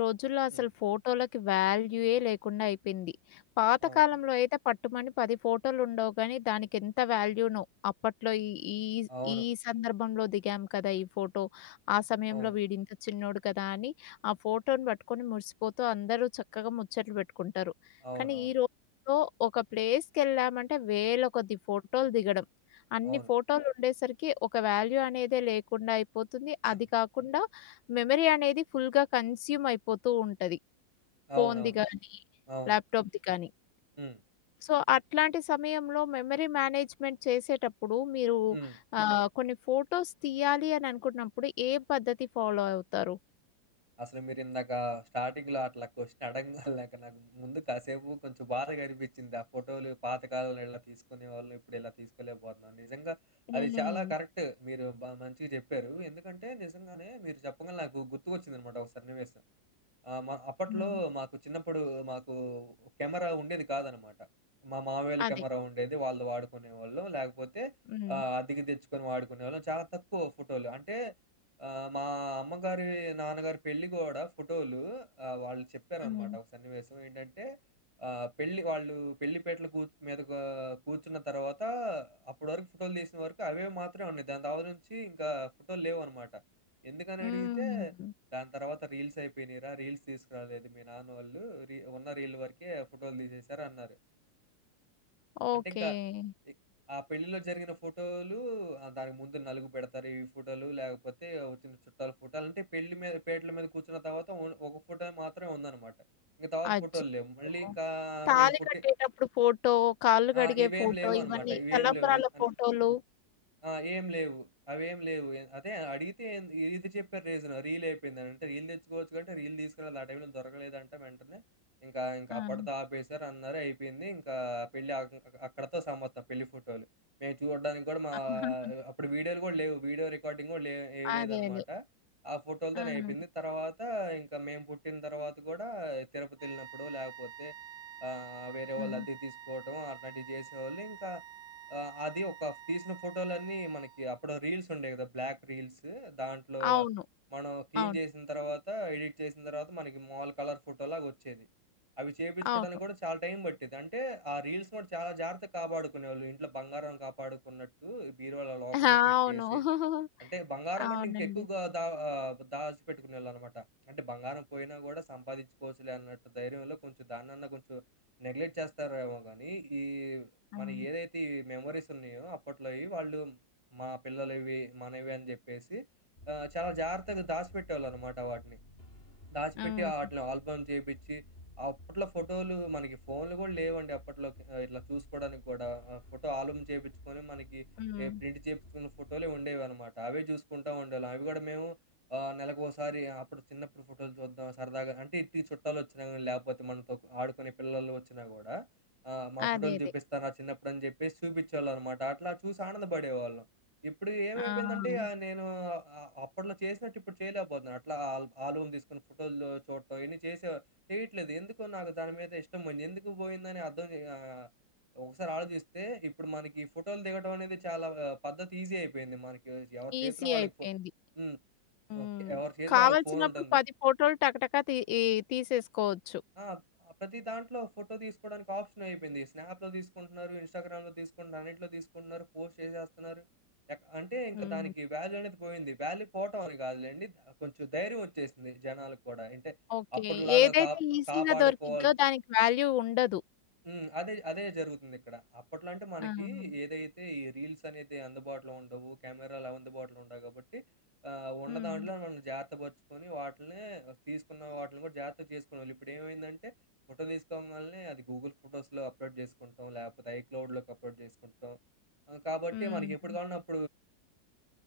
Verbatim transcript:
రోజుల్లో అసలు ఫోటోలకి వాల్యూయే లేకుండా అయిపోయింది. పాత అవును. కాలంలో అయితే పట్టుమని పది ఫోటోలుండవు గానీ, దానికెంత వాల్యూనో. అప్పట్లో ఈ ఈ ఈ అవును. సందర్భంలో దిగాం కదా! ఈ ఫోటో. ఆ సమయంలో అవును. వీడింత చిన్నోడు కదా! అని ఆ ఫోటోని పట్టుకొని మురిసిపోతూ అందరూ చక్కగా ముచ్చట్లు పెట్టుకుంటారు. కానీ ఈ అవునవును. రోజుల్లో ఒక ప్లేస్‌కెళ్ళామంటే వేల కొద్దీ ఫోటోలు దిగడం. అన్ని అవును. ఫోటోలుండేసరికి ఒక వాల్యూ అనేదే లేకుండా అయిపోతుంది. అది కాకుండా మెమరీ అనేది ఫుల్‌గా కన్జ్యూమ్ అయిపోతూ ఉంటది. ఫోన్‌ది అవునవును. గానీ, అవును. ల్యాప్‌టాప్‌ది కానీ. హ్మ్. సో, అట్లాంటి సమయంలో మెమరీ మేనేజ్‌మెంట్ చేసేటప్పుడు మీరు హ్మ్. ఆహ్, కొన్ని ఫోటోస్ తీయాలి అని అనుకున్నప్పుడు ఏ పద్ధతి ఫాలో అవుతారు? అసలు మీరిందాక స్టార్టింగ్‌లో అట్లా క్వెషన్ అడంగాల్నేక నాకు ముందు కాసేపు కొంచెం బాధగా అనిపిచ్చింది. ఆ ఫోటోలు పాత కాలంలో ఇలా తీసుకునేవాళ్ళు. ఇప్పుడు ఇలా తీసుకోలేకపోతున్నాం. నిజంగా అది చాలా హ్మ్. కరెక్ట్. మీరు బా మంచిగా చెప్పారు. ఎందుకంటే నిజంగానే మీరు చెప్పంగానే నాకు గుర్తుకొచ్చిందనమాట ఒక సన్నివేశం. ఆహ్, మ అప్పట్లో హ్మ్. మాకు చిన్నప్పుడు మాకు కెమెరా ఉండేది కాదనమాట. మా మామయ్యోళ్ళ అది. కెమెరా ఉండేది. వాళ్ళు వాడుకునేవాళ్ళం. లేకపోతే హ్మ్. ఆహ్, అద్దెకి తెచ్చుకొని వాడుకునేవాళ్ళం. చాలా తక్కువ ఫోటోలు. అంటే ఆహ్, మా అమ్మగారి, నాన్నగారి పెళ్లి గూడా ఫోటోలు ఆహ్, వాళ్ళు చెప్పారనమాట హ్మ్. ఒక సన్నివేశం. ఏంటంటే ఆహ్, పెళ్లి వాళ్ళు పెళ్లి పీటల కూ మీద గా కూర్చున్న తర్వాత అప్పటి వరకు ఫోటోలు తీసిన వరకు అవే మాత్రమే ఉన్నాయి. దాని తర్వాత నుంచి ఇంకా ఫోటోలు లేవనమాట. ఎందుకని అడిగితే హ్మ్. దాని తర్వాత రీల్స్ అయిపోయినియిరా, రీల్స్ తీసుకురాలేదు మీ నాన్న వాళ్ళు. రీ ఉన్న రీల్ వరకే ఫోటోలు తీసేశారు అన్నారు. అంటే ఓకే. ఇంకా ఇ ఆ పెళ్లిలో జరిగిన ఫోటోలు ఆహ్, దానికి ముందు నలుగు పెడతారు. ఈ ఫోటోలు లేకపోతే వచ్చిన చుట్టాల ఫోటోలు. అంటే పెళ్లి మీద పీటల మీద కూర్చున్న తర్వాత ఓన్ ఒక ఫోటో మాత్రమే ఉందనమాట. ఇంక తర్వాత ఫోటోలు లేవు. మళ్ళీ అచ్చచ్చో! ఇంకా నేను తాళి పుట్టి కట్టేటప్పుడు ఫోటో, కాళ్ళు ఆ! కడిగే ఇవేం ఫోటో లేవనమాట. ఇవన్నీ ఇవేం లేవు. ఇ తలంబ్రాల అన్ ఫోటోలు. ఆ! ఏం లేవు. అవేం లేవు. ఎ అదే అడిగితే ఏంది ఇది చెప్పారు రీజన్. రీల్ అయిపోయిందని. అంటే రీల్ తెచ్చుకోవచ్చు అంటే రీల్ తీసుకురాలేదు. ఆ టైంలో దొరకలేదంట వెంటనే. ఇంకా ఇంకా ఆ! అప్పటితో ఆపేసారు అన్నారు. అయిపోయింది. ఇంకా పెళ్లి అక్ అక్కడితో సమాప్తం పెళ్లి ఫోటోలు. మేము చూడడానికి కూడా మా అప్పుడు వీడియోలు కూడా లేవు. వీడియో రికార్డింగ్ కూడా లే ఏ అదే. అదే. లేదనమాట. ఆ ఆ! ఫోటోలతోనే అయిపోయింది. తర్వాత ఇంకా మేము పుట్టిన తర్వాత కూడా తిరుపతి ఎళ్ళినప్పుడో లేకపోతే ఆహ్, వేరే వాళ్ళు హ్మ్. అద్దెకు తీసుకోవటం అట్లాంటివి చేసేవాళ్ళు. ఇంకా ఆ! అది ఒక తీసిన ఫోటోలన్నీ మనకి అప్పుడు రీల్స్ ఉండేవి గదా! Black reels. దాంట్లో అవును. మనం క్లీన్ అవును. చేసిన తర్వాత, ఎడిట్ చేసిన తర్వాత మనకి మామూలు కలర్ ఫోటోలాగొచ్చేది. అవి అవును. చేపించుకోవడానికి కూడా చాలా టైం పట్టేది. అంటే ఆ రీల్స్ కూడా చాలా జాగ్రత్తగా కాపాడుకునేవాళ్ళు. ఇంట్లో బంగారం కాపాడుకున్నట్టు బీరువాలో లోపల అవును. పెట్టేసి అంటే బంగారం కంటే అవునండి. ఇంకెక్కువగా దా ఆహ్, దాచిపెట్టుకునేవాళ్ళనమాట. అంటే బంగారం పోయినా గూడా సంపాదించుకోవచ్చులే అన్నట్టు ధైర్యంలో కొంచెం దాన్నన్నా కొంచెం నెగ్లెక్ట్ చేస్తారేమో గానీ, ఈ మన హ్మ్. ఏదైతే ఈ మెమోరీస్ ఉన్నాయో అప్పట్లోయి వాళ్ళు మా పిల్లలవి, మనవి అని జెప్పేసి ఆహ్, చాలా జాగ్రత్తగా దాచిపెట్టేవాళ్ళనమాట వాటిని. దాచిపెట్టి హ్మ్. ఆటిని ఆల్బమ్ చేపిచ్చి అప్పట్లో ఫోటోలు మనకి ఫోన్‌లు గూడా లేవండి అప్పట్లో. ఆహ్, ఇట్లా చూసుకోవడానికి గూడా. ఆహ్, ఫోటో ఆల్బమ్ చేపిచ్చుకొని మనకి ఏ హ్మ్. ప్రింట్ చేపిచ్చుకున్న ఫోటోలే ఉండేవనమాట. అవే చూసుకుంటా ఉండేవాళ్ళం. అవి గూడా మేము ఆహ్, నెలకోసారి అప్పుడు చిన్నప్పుడు ఫోటోలు చూద్దాం సరదాగా అంటే ఇంటికి చుట్టాలొచ్చినా గాని, లేపోతే మనతో ఆడుకునే పిల్లలు వచ్చినా గూడా ఆహ్, మా అదే. ఫోటోలు అదే. చూపిస్తా నా చిన్నప్పుడని జెప్పేసి చూపిచ్చేవాళ్ళనమాట. అట్లా చూసి ఆనందపడేవాళ్ళం. ఇప్పుడు ఏమైపోయిందంటే ఆ! ఆహ్, నేను ఆహ్, అప్పట్లో చేసినట్టు ఇప్పుడు చేయలేకపోతున్నాను. అట్లా ఆల్ ఆల్బమ్ తీసుకొని ఫోటోలు చూడటం ఇయన్నీ చేసే చేయట్లేదు. ఎందుకో నాకు దాని మీద ఇష్టం పోయింది. ఎందుకు పోయిందని అర్థం చే ఆహ్, ఒకసారి ఆలోచిస్తే ఇప్పుడు మనకి ఫోటోలు దిగడం అనేది చాలా ఆహ్, పద్ధతి ఈజీ అయిపోయింది. మనకి ఎవరి ఈజీ చేతిలో వాళ్ళకి ఫో అయిపోయింది. హ్మ్. ఓకే. హ్మ్. ఎవరి చేతిలో వాళ్ళకి ఫోన్ కావాల్సినప్పుడు ఉంటుంది. పది ఫోటోలు టకటక తీ ఈ తీసేసుకోవచ్చు. ఆ! ప్రతి దాంట్లో ఫోటో తీసుకోవడానికి ఆప్షన్ అయిపోయింది. స్నాప్‌లో తీసుకుంటున్నారు, ఇన్‌స్టాగ్రామ్‌లో తీసుకుంటున్నారు, అన్నిట్లో తీసుకుంటున్నారు, పోస్ట్ చేసేస్తున్నారు. ఎక్ అంటే ఇంక హ్మ్. దానికి వాల్యూ అనేది పోయింది. వాల్యూ పోవటం అని కాదులెండి. ద కొంచెం ధైర్యం వచ్చేసింది జనాలకు కూడా. అంటే ఓకే. అప్పటిలాగా ఏదైతే కాప్ ఈజీగా దొరికిద్దో కాపాడుకోవాలి దానికి వాల్యూ ఉండదు. హ్మ్. అదే, అదే జరుగుతుందిక్కడ. అప్పట్లో అంటే ఆ! మనకి ఏదైతే ఈ రీల్స్ అనేది అందుబాటులో ఉండవు. కెమెరాలు అందుబాటులో ఉండవు కాబట్టి ఆహ్, ఉన్న హ్మ్. దాంట్లో మనం జాగ్రత్త పరుచుకొని వాటిల్ని తీసుకున్న వాటిని కూడా జాగ్రత్తగా చేసుకునేవాళ్ళు. ఇప్పుడేమైందంటే ఫోటో తీసుకోంగాల్నే అది గూగుల్ ఫోటోస్‌లో అప్‌లోడ్ చేసుకుంటాం. లేకపోతే ఐక్లౌడ్‌లోకి అప్‌లోడ్ చేసుకుంటాం. ఆహ్, కాబట్టి మనకి ఎప్పుడు హ్మ్. కావాలన్నా అప్పుడు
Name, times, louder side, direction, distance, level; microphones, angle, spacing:
voice 1, 0.0-17.7 18.2-18.7 19.1-22.4 22.9-30.6 31.4-32.2 32.7-33.5 34.6-38.6 38.9-43.2 53.5-54.1 60.7-61.0 65.2-65.3 67.9-68.2 76.0-76.4 87.2-88.1 95.4-96.3 106.6-106.8 107.6-107.8 108.3-113.0 122.3-122.7 128.3-128.7 131.0-131.6 132.8-133.1 138.8-139.1 146.6-147.0 147.8-148.0 152.4-152.7 158.7-160.3 160.8-161.5 170.5-170.9 179.6-179.9 187.8-188.2 199.4-199.8 204.4-205.1 219.9-220.9 221.9-222.4 222.7-226.2 234.3-234.7 239.7-243.2 246.0-246.5 251.5-251.9 262.5-263.2, left 14 dB, 85° left, 1.5 m, -29 dB
voice 2, 9.1-9.5 12.3-12.5 18.0-18.5 23.0-23.3 26.7-26.8 31.3-31.7 32.5-32.7 34.0-34.2 38.5-38.7 44.0-53.2 53.5-59.3 60.0-64.1 64.6-67.7 68.1-71.1 71.6-77.6 78.0-86.4 86.8-87.9 88.3-94.0 95.5-96.0 96.4-96.5 96.9-105.9 106.4-108.7 110.3-112.5 113.6-121.4 121.8-126.9 127.2-131.8 132.2-137.5 138.0-141.2 141.7-146.9 147.3-151.5 152.0-159.6 160.2-167.8 168.2-173.4 173.7-175.9 176.3-178.6 179.3-181.2 181.6-187.6 188.0-191.8 192.1-198.7 199.0-203.5 203.8-210.6 210.9-214.5 214.9-220.7 221.2-221.4 221.9-223.6 226.4-233.2 233.7-239.6 239.9-240.8 241.1-241.9 243.6-250.6 251.0-256.5 256.9-261.6 262.1-263.7, right 1 dB, 20° right, 1.0 m, -37 dB
sound 1, 136.4-144.3, right 11 dB, 60° right, 1.2 m, -49 dB
sound 2, 176.2-189.5, left 1 dB, 30° left, 7.8 m, -54 dB
omnidirectional pair, 2.0 m